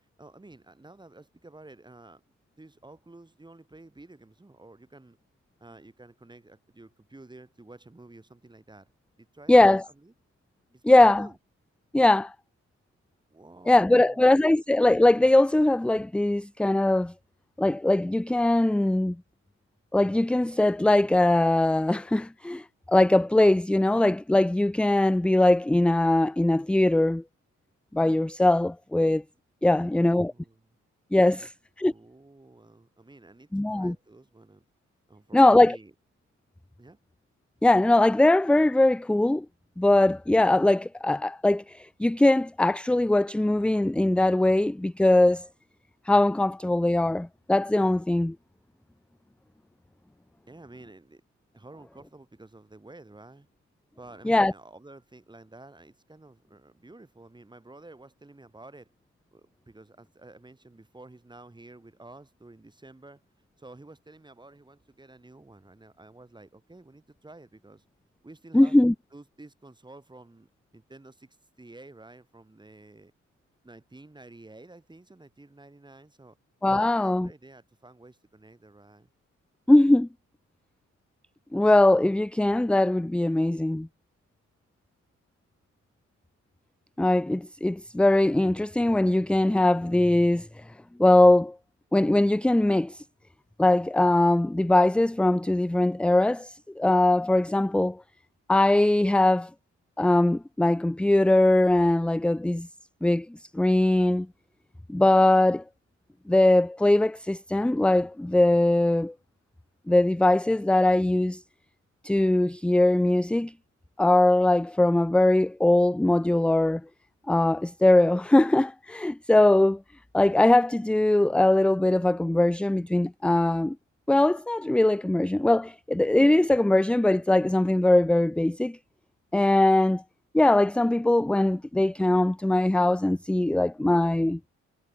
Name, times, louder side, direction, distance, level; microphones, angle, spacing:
voice 1, 0.2-2.2 2.6-5.2 5.6-8.9 9.2-10.1 10.7-11.4 13.3-14.5 29.7-30.7 31.3-31.5 31.8-34.6 35.1-35.9 36.8-37.0 50.5-51.2 51.5-53.5 54.0-58.9 59.3-63.2 63.6-67.8 68.2-68.8 69.1-73.1 73.6-76.4 76.8-79.1, right 2 dB, 15° right, 5.1 m, -50 dB
voice 2, 9.5-9.8 10.8-11.2 11.9-12.3 13.7-17.1 17.6-19.2 19.9-27.2 27.9-29.2 29.6-30.3 31.1-31.5 31.8-31.9 33.5-33.9 35.3-35.7 37.6-39.5 39.8-45.5 46.1-48.4 54.3-54.5 68.5-68.9 76.6-77.3 79.7-80.1 81.5-83.9 87.0-90.5 91.0-91.6 91.9-93.0 93.6-98.0 98.5-99.5 100.0-102.7 103.0-104.3 104.9-105.6 106.3-109.1 109.9-111.4 112.0-113.5 114.0-116.8 117.3-119.8 120.1-123.8 124.1-128.8 129.3-130.0 130.3-134.4, left 1 dB, 5° left, 0.4 m, -21 dB
cardioid pair, 90°, 30 cm